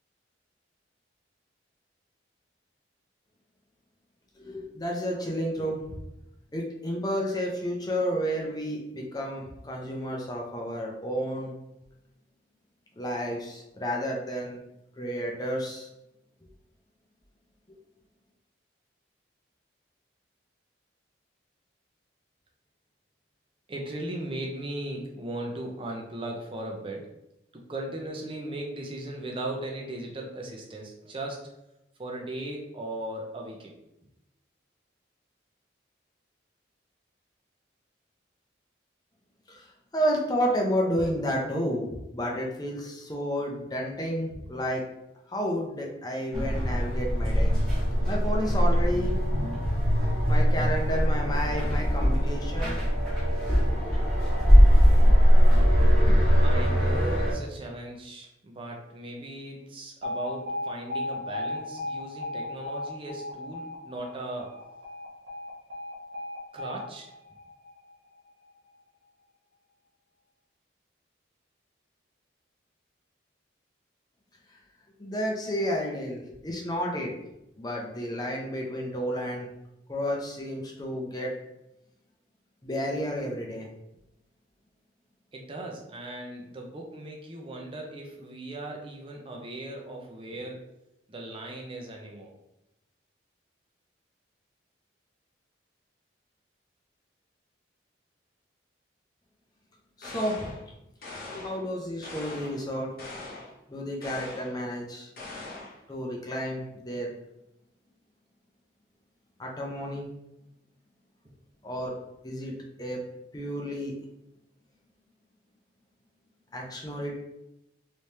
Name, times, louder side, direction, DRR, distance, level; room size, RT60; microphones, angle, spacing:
voice 1, 4.4-6.0 6.5-11.5 13.0-14.6 15.0-15.9 39.5-41.9 42.1-44.8 45.3-47.5 48.1-49.2 50.2-52.8 75.0-77.1 77.6-79.5 79.9-81.3 82.6-83.7 100.0-100.5 101.2-102.9 103.7-105.1 105.9-107.1 109.4-110.1 111.6-111.9 112.2-112.5 112.8-113.0 113.3-113.9 116.5-117.2, equal, 20° left, -1 dB, 0.6 m, -31 dB
voice 2, 23.7-27.1 27.5-31.4 32.0-33.7 56.4-64.5 66.5-67.1 85.3-90.7 91.1-92.3, right 1 dB, 30° right, 0 dB, 0.6 m, -37 dB
sound 1, 46.3-57.3, equal, 5° left, 1.4 m, -21 dB
Alarm, 60.0-68.1, left 1 dB, 80° right, 1.0 m, -36 dB
sound 2, 100.0-100.6 101.0-101.6 102.0-102.6 103.0-103.5 104.0-104.6 105.2-105.8, left 2 dB, 50° left, 0.8 m, -41 dB
3.3 x 3.1 x 2.8 m, 0.88 s
head